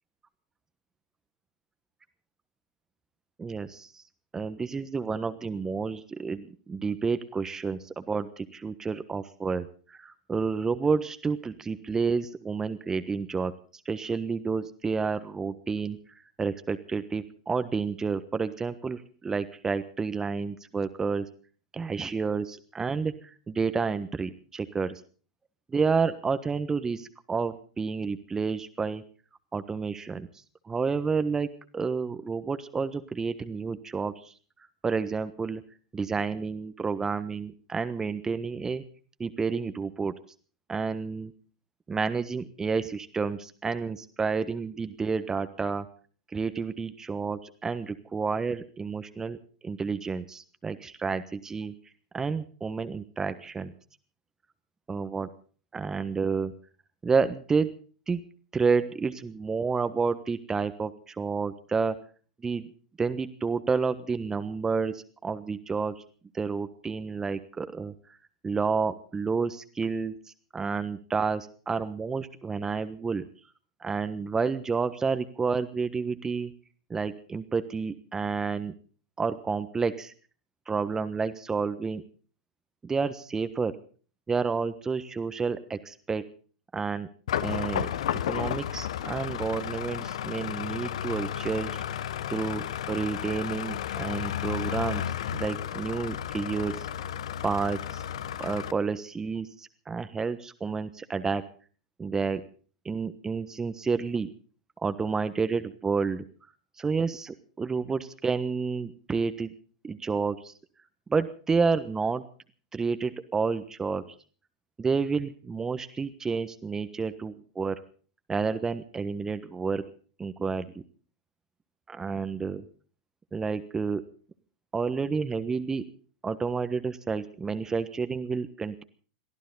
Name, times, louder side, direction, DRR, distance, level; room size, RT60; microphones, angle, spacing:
voice 1, 3.4-4.0 4.3-13.5 13.8-16.0 16.4-21.3 21.7-25.0 25.7-29.0 29.5-30.3 30.6-31.5 31.7-34.3 34.8-35.6 35.9-38.8 39.2-40.1 40.7-41.3 41.9-45.9 46.3-49.4 49.6-51.7 52.1-53.7 54.9-55.3 55.7-56.5 57.0-57.7 58.1-58.2 58.5-61.9 62.4-62.7 63.0-66.0 66.3-67.9 68.4-70.2 70.5-73.2 73.8-76.5 76.9-78.7 79.2-80.1 80.7-82.0 82.8-83.7 84.3-86.2 86.7-87.1 87.4-87.9 88.3-91.8 92.3-92.6 92.9-96.8 97.4-98.0 98.4-101.4 102.0-102.4 102.8-104.3 104.8-106.3 106.8-109.5 109.8-110.5 111.1-112.2 112.7-114.0 114.8-117.8 118.3-119.8 120.2-120.7 121.9-122.6 123.3-124.0 124.7-125.9 126.2-128.8, right 5 dB, 15° right, 11 dB, 1.3 m, -30 dB
sound 1, 87.3-98.7, left 10 dB, 65° left, 1.0 m, -33 dB
23.0 x 15.0 x 4.0 m, 0.41 s
figure-of-eight pair, 95°, 4 cm